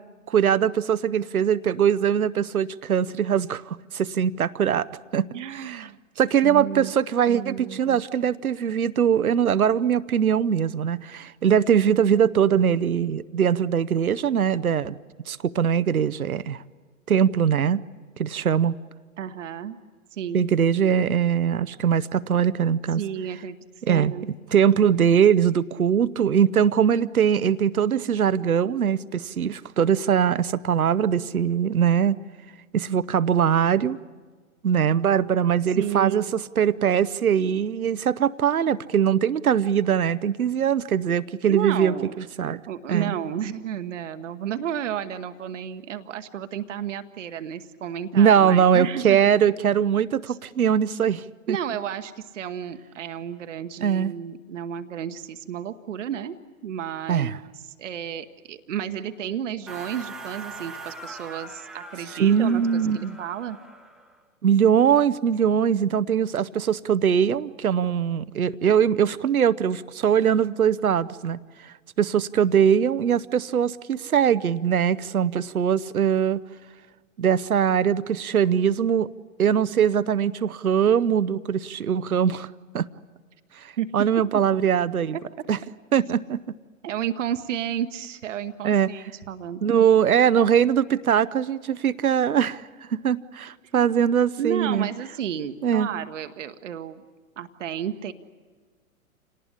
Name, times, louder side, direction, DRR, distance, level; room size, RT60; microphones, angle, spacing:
voice 1, 0.3-5.3 5.5-5.9 6.2-15.0 15.3-16.6 17.1-17.8 18.2-18.8 20.3-23.0 23.8-24.1 24.5-32.2 32.7-34.0 34.6-42.6 42.9-43.1 48.1-51.6 53.8-54.1 57.1-57.4 62.2-63.2 64.4-76.4 77.2-79.1 79.4-82.5 82.7-82.9 83.5-85.2 85.5-85.6 85.9-86.4 88.6-88.9 89.6-94.9 95.6-95.9, right 8 dB, 80° right, 17 dB, 0.7 m, -21 dB
voice 2, 5.3-6.0 6.4-6.9 7.3-8.0 19.2-19.8 20.1-20.4 23.0-23.6 23.9-24.3 35.7-36.2 41.5-42.2 42.7-49.2 50.3-50.4 51.5-56.4 56.6-63.6 83.8-83.9 85.1-85.2 86.8-89.6 94.4-97.0 97.4-98.1, right 9 dB, 55° right, 9 dB, 1.0 m, -32 dB
sound 1, 59.7-64.2, right 3 dB, ahead, 1.0 m, -41 dB
27.5 x 19.0 x 9.9 m, 1.5 s
figure-of-eight pair, 110°, 43 cm